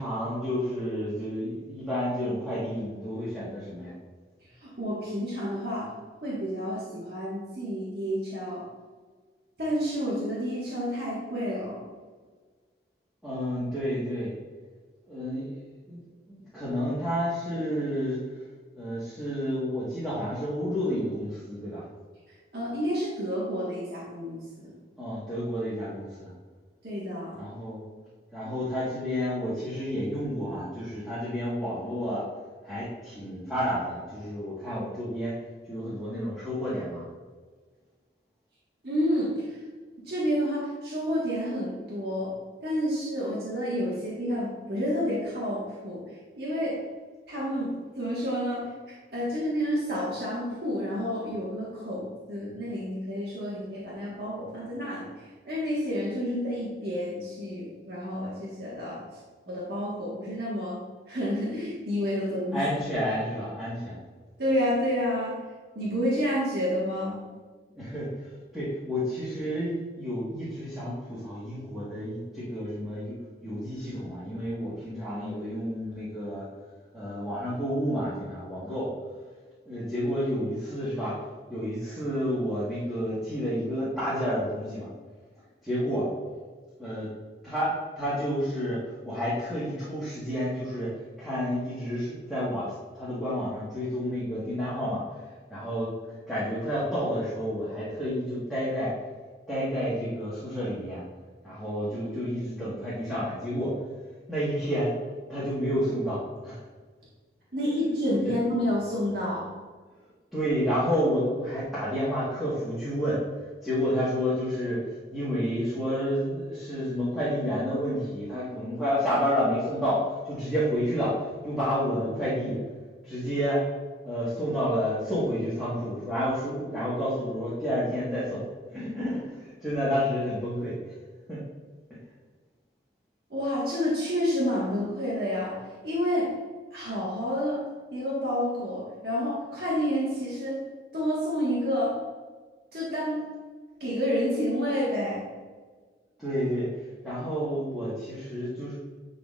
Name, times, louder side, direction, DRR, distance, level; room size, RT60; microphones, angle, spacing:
voice 1, 0.0-3.9 13.2-14.3 15.1-15.5 15.9-18.2 18.8-21.8 25.0-26.3 27.4-27.9 28.3-32.2 32.6-35.4 35.7-37.0 62.5-64.0 67.7-68.3 68.5-73.1 73.4-76.5 76.9-78.9 79.6-81.2 81.5-84.9 85.6-86.1 86.8-87.1 87.4-95.0 95.5-95.9 96.3-98.9 99.5-101.0 101.4-103.7 104.3-104.9 105.3-106.6 108.2-108.3 110.3-113.2 113.6-114.8 115.1-121.2 121.4-122.6 123.0-123.6 124.0-130.8 131.3-131.4 146.2-146.7 147.0-148.7, equal, ahead, -11 dB, 1.4 m, -30 dB
voice 2, 4.6-5.9 6.2-8.6 9.6-11.8 22.5-24.7 26.8-27.4 38.8-39.6 40.0-42.3 42.6-46.0 46.4-46.8 47.3-55.0 55.4-59.0 59.5-60.8 61.0-62.6 64.4-65.4 65.7-67.2 107.5-109.5 133.3-136.3 136.7-137.6 137.9-140.6 140.9-141.9 142.7-143.2 143.8-145.2, equal, 60° right, -7 dB, 1.6 m, -29 dB
10.5 x 4.0 x 2.4 m, 1.4 s
head